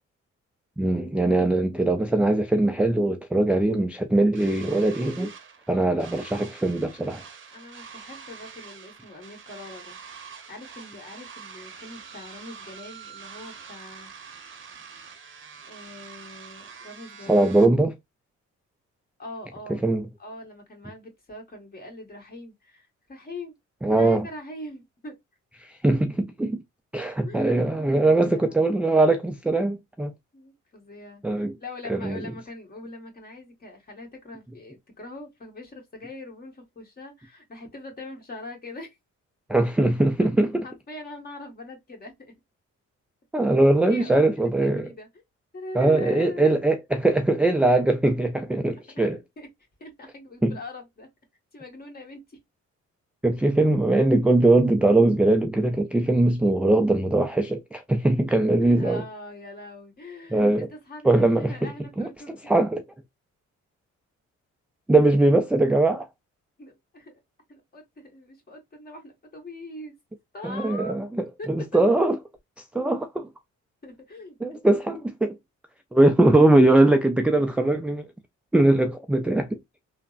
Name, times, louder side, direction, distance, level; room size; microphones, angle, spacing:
voice 1, 0.8-5.3 5.7-7.2 17.3-17.9 19.7-20.1 23.8-24.3 25.6-26.6 26.9-30.1 31.2-31.5 31.9-32.2 39.5-40.6 43.3-44.9 45.7-49.2 50.4-50.6 53.2-59.0 60.3-60.7 61.0-61.7 62.0-62.1 62.5-62.8 64.9-66.1 70.4-71.1 71.5-72.2 72.7-73.3 74.4-75.4 75.9-78.1 78.5-79.6, right 2 dB, 5° right, 0.3 m, -21 dB
noise mic, 4.3-17.7, right 6 dB, 40° right, 0.8 m, -45 dB
voice 2, 7.5-10.0 10.3-14.1 15.6-17.6 19.2-19.9 20.2-23.5 23.9-25.2 27.2-27.6 28.0-28.7 30.3-39.0 40.2-40.3 40.6-42.3 43.9-45.2 45.5-46.5 48.9-49.0 49.4-49.5 49.8-51.1 51.5-52.4 58.6-62.6 66.6-67.2 67.5-69.9 70.3-71.0 71.4-71.5 73.8-74.4 74.6-74.8, left 1 dB, 30° left, 1.5 m, -42 dB
3.3 x 2.1 x 2.4 m
cardioid pair, 90°, 30 cm